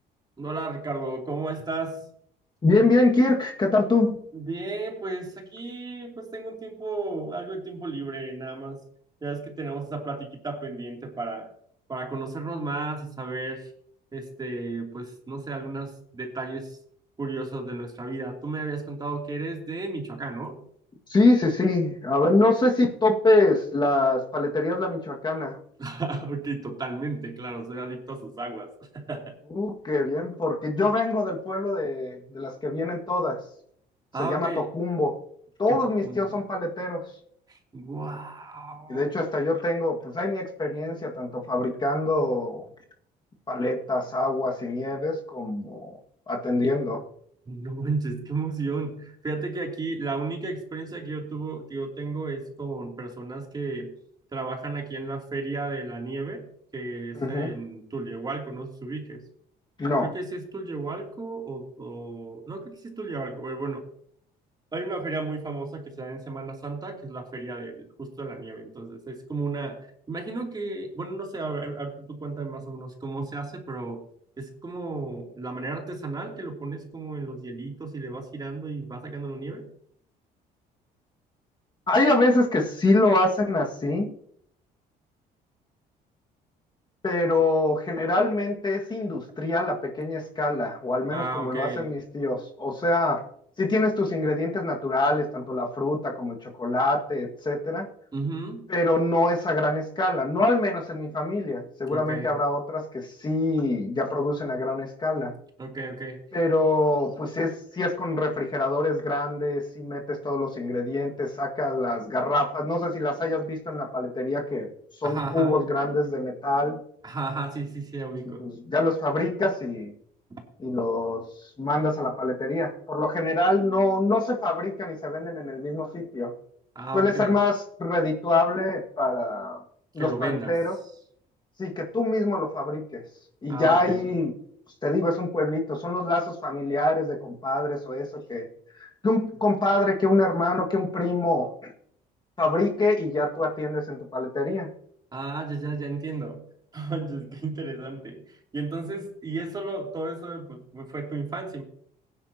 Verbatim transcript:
Hola Ricardo, ¿cómo estás? Bien, bien, Kirk, ¿qué tal tú? Bien, pues aquí pues tengo un tiempo, algo de tiempo libre nada más. Ya es que tenemos esa platiquita pendiente para, para conocernos más y saber, este, pues no sé, algunos detalles curiosos de nuestra vida. Tú me habías contado que eres de Michoacán, ¿no? Sí, sí, sí. A ver, no sé si topes las paleterías La Michoacana. Ok, totalmente, claro, soy adicto a sus aguas. Uh, qué bien, porque yo vengo del pueblo de, de las que vienen todas. Se Ah, ok. llama Tocumbo. Qué Todos mis tíos profundo. son paleteros. Y de Wow. hecho hasta yo tengo, pues hay mi experiencia tanto fabricando paletas, aguas y nieves como atendiendo. No manches, qué emoción. Fíjate que aquí la única experiencia que yo tuvo, que yo tengo es con personas que trabajan aquí en la Feria de la Nieve, que es Ujú. en Tulyehualco, no sé si ubiques. Creo que No. sí es Tulyehualco o, o- no, creo que sí es Tulyehualco, pero bueno, hay una feria muy famosa que se da en Semana Santa, que es la feria de justo de la nieve. Entonces es como una, imagino que, bueno, no sé, a ver, a ver, tú cuéntame más o menos cómo se hace, pero es como la manera artesanal que lo pones como en los hielitos y le vas girando y vas sacando la nieve. Hay a veces que sí lo hacen así, pero generalmente es industrial a pequeña escala, o al menos Ah, como ok. lo hacen mis tíos. O sea, si tienes tus ingredientes naturales, tanto la fruta como el chocolate, etcétera, Ujú. pero no es a gran escala, no al menos en mi familia. Ok, Seguramente habrá otras que sí ya producen a gran escala, ok, ok. pero pues es, si es con refrigeradores grandes, si metes todos los ingredientes, sacas las garrafas, no sé si las hayas visto en la paletería que son Ajá, cubos ajá. grandes de metal Ajá, ajá, sí, sí, sí, y ubico. pues ya los fabricas y, y los mandas a la paletería. Por lo general no, no se fabrican y se venden en el mismo sitio. Ah, Suele ok. ser más redituable para Que los lo vendas. paleteros, sí, que tú mismo lo fabriques. Y Ah, ya ok. ahí, pues, te digo, es un pueblito, son los lazos familiares de compadres o eso que, que un compadre, que un hermano, que un primo fabrique y ya tú atiendes en tu paletería. Ah, ya, ya, ya entiendo. Oye, qué interesante. Y entonces, y eso solo, todo eso pues, fue tu infancia.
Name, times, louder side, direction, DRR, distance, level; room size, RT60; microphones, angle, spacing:
voice 1, 0.4-2.0 4.3-8.8 9.2-11.5 11.9-13.7 14.1-16.8 17.2-20.6 25.8-29.3 34.1-34.7 35.7-36.4 37.5-39.1 47.5-53.9 54.3-56.4 56.7-59.2 60.0-63.8 64.7-69.8 70.1-74.0 74.4-79.7 91.1-91.9 98.1-98.6 101.9-102.4 105.6-106.2 115.0-115.6 117.0-118.5 120.3-120.4 126.7-127.4 130.0-130.6 133.5-134.0 145.1-146.4 146.7-151.6, right 3 dB, 25° right, 1 dB, 2.9 m, -33 dB
voice 2, 2.6-4.2 21.1-25.6 29.6-33.4 34.2-35.1 35.6-37.0 38.9-42.7 43.5-46.0 46.3-47.0 57.2-57.5 59.8-60.1 81.9-84.1 87.0-93.2 93.6-97.9 98.7-105.3 106.3-114.7 115.0-116.8 118.4-119.9 120.6-121.2 121.6-126.3 126.9-129.6 129.9-130.7 131.6-133.0 133.4-134.3 134.8-138.5 138.8-141.7 142.4-144.7, left 2 dB, 25° left, 1 dB, 1.9 m, -25 dB
17.5 x 10.0 x 2.9 m, 0.65 s
cardioid pair, 110°, 17 cm